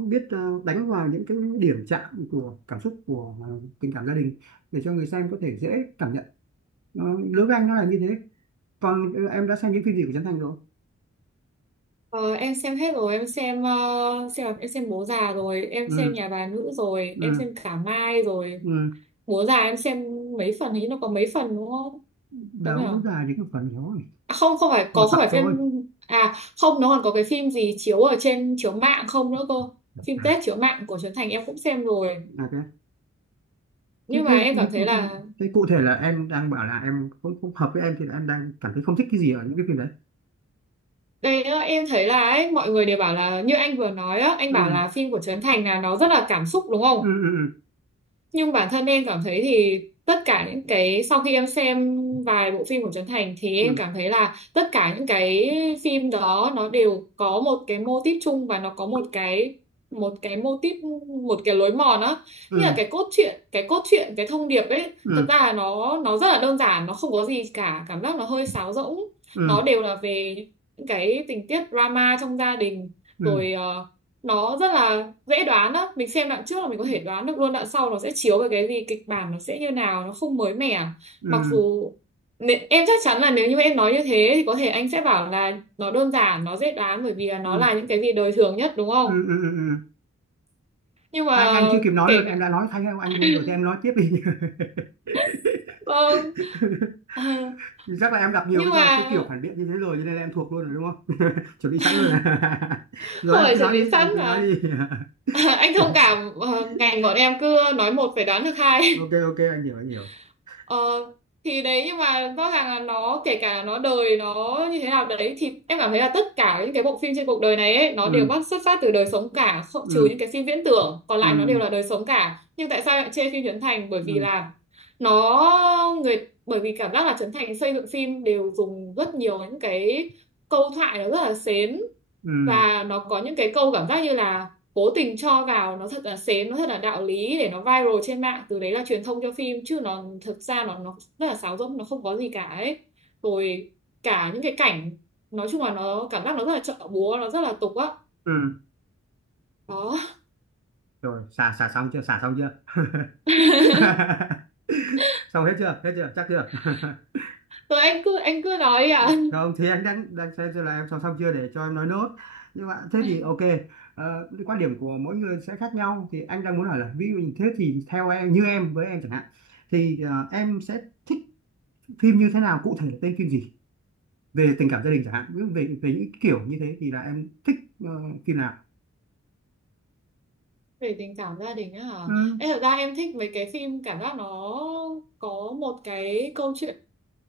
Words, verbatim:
biết đánh vào những cái điểm chạm của cảm xúc của tình cảm gia đình để cho người xem có thể dễ cảm nhận. Đối với anh nó là như thế. Còn em đã xem những phim gì của Trấn Thành rồi? Ờ, em xem hết rồi, em xem uh, xem em xem Bố Già rồi, em ừ. xem Nhà Bà Nữ rồi, ừ. em xem Cả Mai rồi. ừ. Bố Già em xem mấy phần, hình như nó có mấy phần đúng không? Đâu Bố Già thì có phần thôi. À, không không phải có không phải phim thôi. À không, nó còn có cái phim gì chiếu ở trên chiếu mạng không nữa cơ. Phim à. Tết chiếu mạng của Trấn Thành em cũng xem rồi. À, okay. Nhưng cái, mà em cảm thấy là cái cụ thể là em đang bảo là em không, không hợp với em thì là em đang cảm thấy không thích cái gì ở những cái phim đấy. Đây em thấy là ấy, mọi người đều bảo là như anh vừa nói á, anh bảo ừ. là phim của Trấn Thành là nó rất là cảm xúc đúng không? Ừ, ừ, ừ. Nhưng bản thân em cảm thấy thì tất cả những cái sau khi em xem vài bộ phim của Trấn Thành thì em ừ. cảm thấy là tất cả những cái phim đó nó đều có một cái mô típ chung và nó có một cái một cái mô típ, một cái lối mòn á. ừ. Như là cái cốt truyện, cái cốt truyện, cái thông điệp ấy ừ. thực ra là nó nó rất là đơn giản, nó không có gì cả, cảm giác nó hơi sáo rỗng. ừ. Nó đều là về cái tình tiết drama trong gia đình ừ. rồi uh, nó rất là dễ đoán á, mình xem đoạn trước là mình có thể đoán được luôn đoạn sau nó sẽ chiếu về cái gì, kịch bản nó sẽ như nào, nó không mới mẻ. ừ. Mặc dù em chắc chắn là nếu như em nói như thế thì có thể anh sẽ bảo là nó đơn giản, nó dễ đoán bởi vì là nó ừ. là những cái gì đời thường nhất đúng không? ừ, ừ, ừ. Nhưng mà anh, anh chưa kịp nói được, em đã nói thay anh rồi thì em nói tiếp đi. Vâng. À, chắc là em gặp nhiều mà... cái kiểu phản biện như thế rồi cho nên là em thuộc luôn rồi đúng không? Chuẩn bị sẵn rồi. Rồi không phải chuẩn bị sẵn mà. Anh thông cảm, uh, ngành bọn em cứ nói một phải đoán được hai. Ok ok anh hiểu anh hiểu. Ờ, thì đấy, nhưng mà rõ ràng là nó kể cả nó đời nó như thế nào đấy thì em cảm thấy là tất cả những cái bộ phim trên cuộc đời này ấy nó ừ. đều bắt xuất phát từ đời sống cả, không trừ ừ. những cái phim viễn tưởng, còn lại ừ. nó đều là đời sống cả. Nhưng tại sao lại chê phim Trấn Thành? Bởi vì ừ. là nó người bởi vì cảm giác là Trấn Thành xây dựng phim đều dùng rất nhiều những cái câu thoại nó rất là xến ừ. và nó có những cái câu cảm giác như là cố tình cho vào nó thật là xến, nó thật là đạo lý để nó viral trên mạng, từ đấy là truyền thông cho phim, chứ nó thực ra nó nó rất là sáo rỗng, nó không có gì cả ấy. Rồi cả những cái cảnh nói chung là nó cảm giác nó rất là chợ búa, nó rất là tục á. ừ. Đó rồi, xả xả xong chưa xả xong chưa xong hết chưa hết chưa chắc chưa? Rồi anh cứ anh cứ nói à? Không thì anh đang đang xem xem là em xong xong chưa để cho em nói nốt. Nhưng mà thế thì ok, uh, quan điểm của mỗi người sẽ khác nhau, thì anh đang muốn hỏi là ví dụ như thế thì theo em, như em với em chẳng hạn, thì uh, em sẽ thích phim như thế nào, cụ thể là tên phim gì về tình cảm gia đình chẳng hạn, về về những kiểu như thế thì là em thích uh, phim nào? Về tình cảm gia đình á hả? Ừ. Em thật ra em thích mấy cái phim cảm giác nó có một cái câu chuyện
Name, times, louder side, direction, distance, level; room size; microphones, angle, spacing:
voice 1, 0.0-6.2 6.9-8.2 8.8-10.6 15.9-16.1 17.2-17.4 18.6-18.9 22.3-24.0 24.9-25.5 30.2-30.3 32.3-32.7 34.1-35.1 35.4-39.9 44.5-44.8 47.0-47.5 53.6-53.8 62.5-62.8 65.0-65.3 69.3-69.6 73.2-73.4 76.8-77.0 81.2-81.6 87.4-87.7 89.0-89.8 91.4-95.8 96.1-105.5 105.8-105.9 106.6-107.1 108.9-110.1 110.5-110.6 118.0-118.3 119.8-120.1 121.2-121.6 124.0-124.3 132.2-132.6 148.3-148.5 151.0-153.1 153.4-154.4 154.7-157.4 159.0-169.2 169.5-171.2 172.0-173.5 174.3-178.5 182.1-182.4, right 5 dB, 85° right, 0.9 m, -24 dB
voice 2, 12.1-18.6 19.3-21.9 22.6-23.0 24.3-29.7 30.1-32.2 34.1-35.3 41.2-47.0 48.3-59.5 59.9-64.9 65.2-69.1 69.5-70.4 70.8-72.9 73.2-73.9 74.2-81.9 82.4-89.1 91.1-92.2 93.1-93.6 95.1-95.4 95.9-96.6 97.2-97.6 98.5-99.3 101.8-102.2 103.0-104.5 105.3-109.0 110.0-110.2 110.7-111.1 111.4-124.5 124.8-130.1 130.5-131.9 132.5-134.5 134.8-142.8 143.2-143.7 144.0-145.0 145.3-148.0 149.7-150.1 153.3-153.9 155.0-155.2 157.5-159.4 163.0-163.2 180.8-182.1 182.4-186.7, right 2 dB, 20° right, 1.4 m, -22 dB
8.3 x 6.1 x 6.2 m
wide cardioid pair, 50°, 29 cm